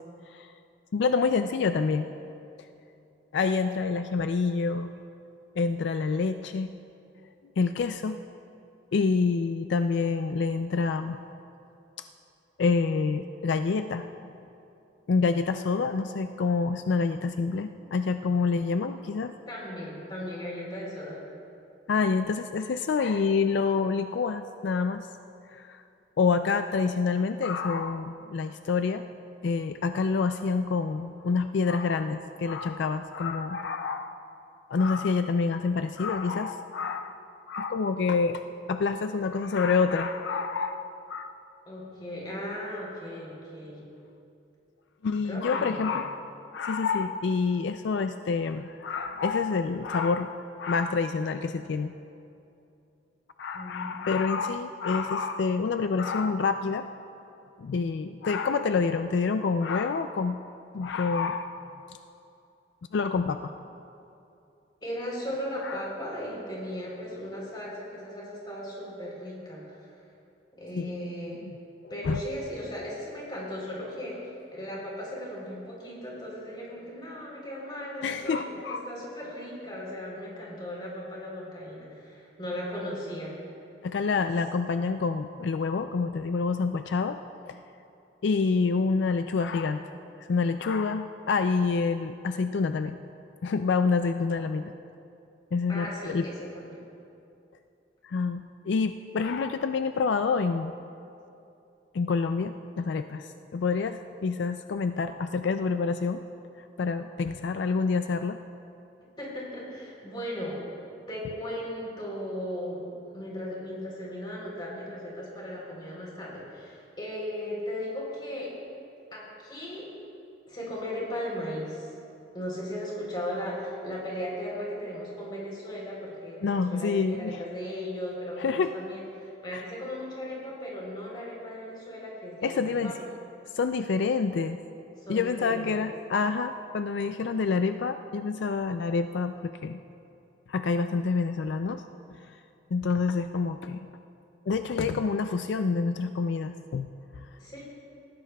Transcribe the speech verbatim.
Es un plato muy sencillo también. Ahí entra el ají amarillo, entra la leche, el queso y también le entra eh, galleta, galleta soda, no sé cómo es una galleta simple, allá cómo le llaman quizás. También, también galleta de soda. Ah, y entonces es eso y lo licúas nada más. O acá tradicionalmente, según la historia, eh, acá lo hacían con unas piedras grandes que lo chocabas, como, no sé si ella también hacen parecido, quizás. Es como que aplastas una cosa sobre otra. Ok, ah, ok, ok. Y yo, por Probable. ejemplo, sí, sí, sí, y eso, este, ese es el sabor más tradicional que se tiene. Pero en sí es este, una preparación rápida. Y te- ¿cómo te lo dieron? ¿Te dieron con huevo o con, con- solo con papa? Era solo la papa y tenía pues una salsa, que esa salsa estaba súper rica. Sí. Eh, pero sí, así, o sea, ese sí me encantó, solo que la papa se me rompió un poquito, entonces ella como que, no, me quedó mal, no sé qué, está súper rica, o sea, a mí me encantó la papa a la huancaína, no la conocía. Acá la, la acompañan con el huevo, como te digo, el huevo sancochado y una lechuga gigante. Es una lechuga. Ah, y el aceituna también. Va una aceituna a la mitad. Ese es Ah, la, sí, ese el... también. ah. Y, por ejemplo, yo también he probado en, en Colombia las arepas. ¿Me podrías quizás comentar acerca de su preparación para pensar algún día hacerlo? Bueno, te cuento mientras, mientras termino de anotar mis recetas para la comida más tarde. Eh, te digo que aquí se come arepa de maíz. No sé si has escuchado la, la pelea eterna que tenemos con Venezuela, porque No, Venezuela dice que la sí. arepa es de ellos, pero nosotros también. Bueno, aquí se come mucha arepa, pero no la arepa de Venezuela, que es de Eso te iba a arroz decir. blanco. Son diferentes. Y Son yo pensaba que era, diferentes. ajá, cuando me dijeron de la arepa, yo pensaba la arepa porque acá hay bastantes venezolanos. Entonces es como que... De hecho ya hay como una fusión de nuestras comidas. Sí.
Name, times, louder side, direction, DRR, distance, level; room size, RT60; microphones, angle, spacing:
voice 1, 0.9-2.1 3.3-4.9 5.6-6.7 7.6-8.2 8.9-11.2 12.6-14.1 15.1-19.3 21.9-25.1 25.5-25.8 26.2-29.0 29.4-34.2 34.7-37.2 37.5-38.4 38.7-41.3 45.0-46.2 46.5-51.9 53.4-56.8 57.6-60.3 60.7-61.6 62.9-63.5 65.6-65.9 70.8-70.9 72.0-72.2 78.0-78.8 83.8-87.2 87.5-87.6 88.2-89.9 90.3-93.0 93.4-94.7 95.5-96.2 98.0-100.7 101.9-106.2 106.8-108.4 126.4-127.4 128.4-128.7 129.5-129.6 132.4-132.9 133.5-134.6 135.1-139.8 140.5-141.8 142.3-142.4 142.7-143.8 144.5-146.9, left 4 dB, 75° left, 8 dB, 0.4 m, -27 dB
voice 2, 19.5-21.2 41.7-43.8 45.2-45.9 53.5-54.0 64.8-69.9 70.6-71.4 71.9-74.2 74.5-83.3 95.7-96.8 109.2-110.6 111.1-112.9 113.1-118.5 119.1-119.9 120.5-121.9 122.3-133.1 135.0-135.7 147.4-147.6, equal, 25° left, -4 dB, 3.5 m, -37 dB
19.5 x 15.5 x 2.3 m, 2.7 s
head